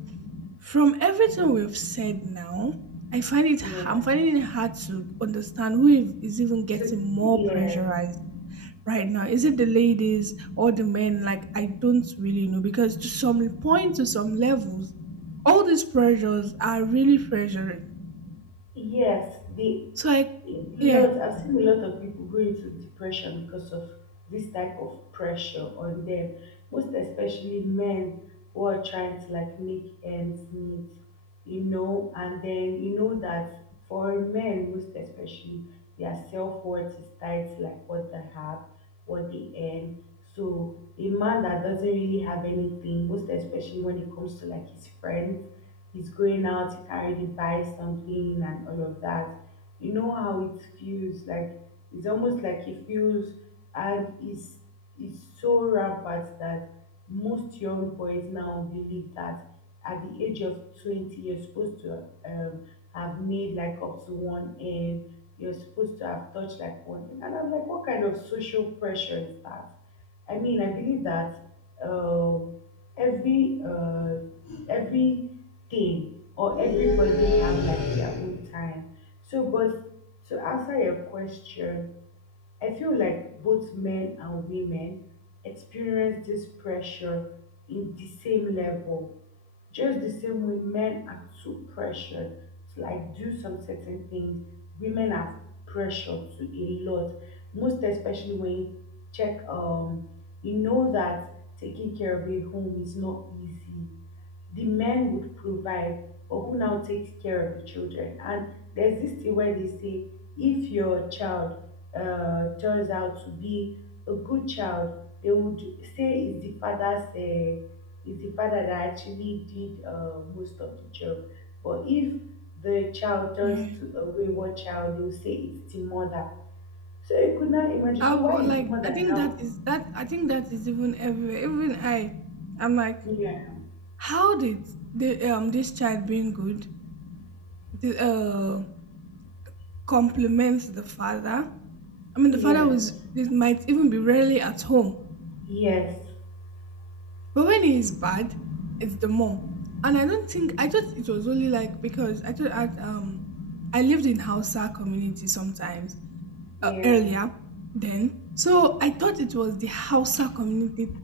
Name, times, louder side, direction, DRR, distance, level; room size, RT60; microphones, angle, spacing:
voice 1, 0.0-0.5 1.8-5.8 6.1-8.7 9.4-9.5 10.3-10.7 11.2-13.6 14.3-15.5 16.5-17.0 17.6-18.4 18.8-19.8 20.5-23.8 24.3-26.3 26.7-28.1 28.5-30.8 31.5-33.5 33.9-35.6 36.0-36.9 37.2-38.6 39.1-39.9 40.4-40.7 41.0-44.6 45.0-45.4 45.9-49.3 49.8-51.5 51.9-53.3 53.7-54.4 55.0-55.1 55.4-56.6 57.1-59.4 59.8-60.6 60.8-62.6 62.9-65.0 65.4-69.6 70.3-71.3 71.8-72.5 73.0-74.2 74.7-75.2 75.7-76.1 76.4-78.8 79.3-79.8 80.3-81.8 82.6-85.0 85.4-87.2 87.7-89.1 89.7-92.3 92.8-94.4 94.8-95.3 95.7-97.1 97.5-98.7 99.1-100.0 100.4-101.2 101.6-103.9 104.5-105.9 106.3-108.4 108.7-110.1 110.4-111.5 111.9-113.7 114.1-114.9 115.2-117.6 118.0-121.2 121.6-122.1 122.6-126.3 127.1-129.9 130.7-132.6 133.0-133.6 134.8-135.2 135.5-136.2 136.4-137.2 138.6-139.2 141.3-141.7 142.3-142.7 143.1-143.5 145.3-145.9 147.9-148.9 149.3-150.0 150.3-153.7 154.4-157.1 157.5-157.9 158.3-158.4 159.8-159.9 160.5-161.0, left 3 dB, 80° left, 5 dB, 3.9 m, -30 dB
voice 2, 0.6-2.7 3.1-8.1 8.6-14.9 15.4-17.8 20.0-20.2 20.8-21.1 123.4-123.8 128.0-132.1 132.6-132.9 134.0-134.6 134.9-136.6 137.8-138.7 139.9-141.5 142.1-144.9 147.3-148.3 148.8-149.4 149.8-151.7 152.0-153.2 153.7-155.9 156.6-157.3 157.7-158.1 158.4-161.0, right 4 dB, 30° right, 8 dB, 1.3 m, -24 dB
FP Monster, 74.0-74.2 74.5-74.8 76.5-78.5, left 3 dB, 55° left, 3.2 m, -25 dB
23.5 x 10.0 x 2.3 m, 0.70 s
cardioid pair, 95°, 50 cm